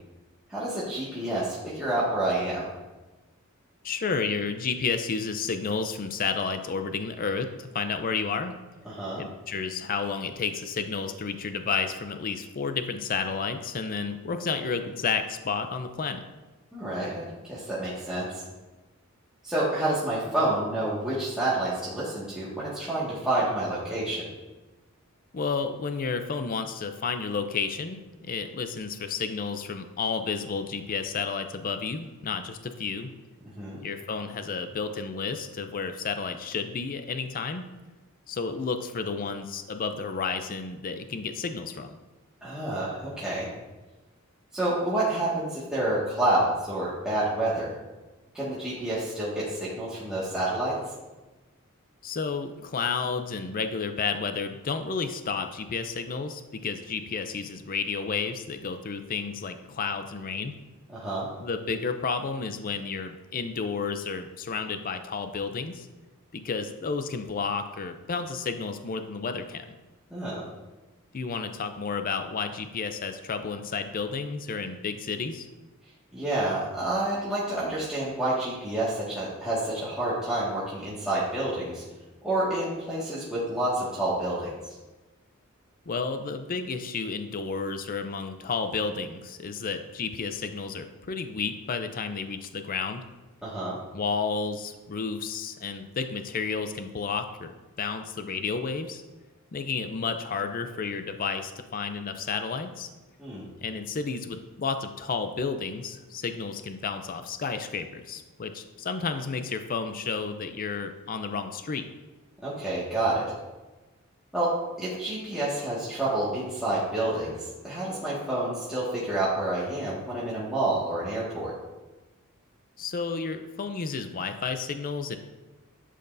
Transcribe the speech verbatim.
How does a G P S figure out where I am? Sure, your G P S uses signals from satellites orbiting the Earth to find out where you are. Uh It huh. measures how long it takes the signals to reach your device from at least four different satellites and then works out your exact spot on the planet. All right, I guess that makes sense. So, how does my phone know which satellites to listen to when it's trying to find my location? Well, when your phone wants to find your location, it listens for signals from all visible G P S satellites above you, not just a few. Your Hmm. phone has a built in list of where satellites should be at any time, so it looks for the ones above the horizon that it can get signals from. Ah, okay. So, what happens if there are clouds or bad weather? Can the G P S still get signals from those satellites? So, clouds and regular bad weather don't really stop G P S signals because G P S uses radio waves that go through things like clouds and rain. Uh huh. The bigger problem is when you're indoors or surrounded by tall buildings because those can block or bounce the signals more than the weather can. Oh. Do you want to talk more about why G P S has trouble inside buildings or in big cities? Yeah, I'd like to understand why G P S such a, has such a hard time working inside buildings or in places with lots of tall buildings. Well, the big issue indoors or among tall buildings is that G P S signals are pretty weak by the time they reach the ground. Uh huh. Walls, roofs, and thick materials can block or bounce the radio waves, making it much harder for your device to find enough satellites. Hmm. And in cities with lots of tall buildings, signals can bounce off skyscrapers, which sometimes makes your phone show that you're on the wrong street. Okay, got it. Well, if G P S has trouble inside buildings, how does my phone still figure out where I am when I'm in a mall or an airport? So your phone uses Wi Fi signals at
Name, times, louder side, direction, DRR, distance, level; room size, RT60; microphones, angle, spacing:
voice 1, 0.5-2.7 8.9-9.2 16.7-18.4 19.4-24.3 33.6-33.8 42.4-43.5 44.5-47.7 48.3-50.8 60.9-61.3 70.1-70.4 76.1-81.8 82.2-84.7 93.4-93.8 103.2-103.4 112.4-113.3 114.3-121.5, right 1 dB, 5° right, -10 dB, 1.8 m, -28 dB
voice 2, 3.8-8.5 9.2-16.2 25.3-28.0 28.3-33.1 33.8-37.6 38.3-41.9 52.0-60.5 61.4-65.9 66.3-69.7 71.1-75.5 85.9-93.1 93.9-99.0 99.5-102.9 103.6-111.9 122.8-125.2, left 5 dB, 40° left, 8 dB, 0.5 m, -31 dB
10.5 x 7.5 x 2.6 m, 1.1 s
head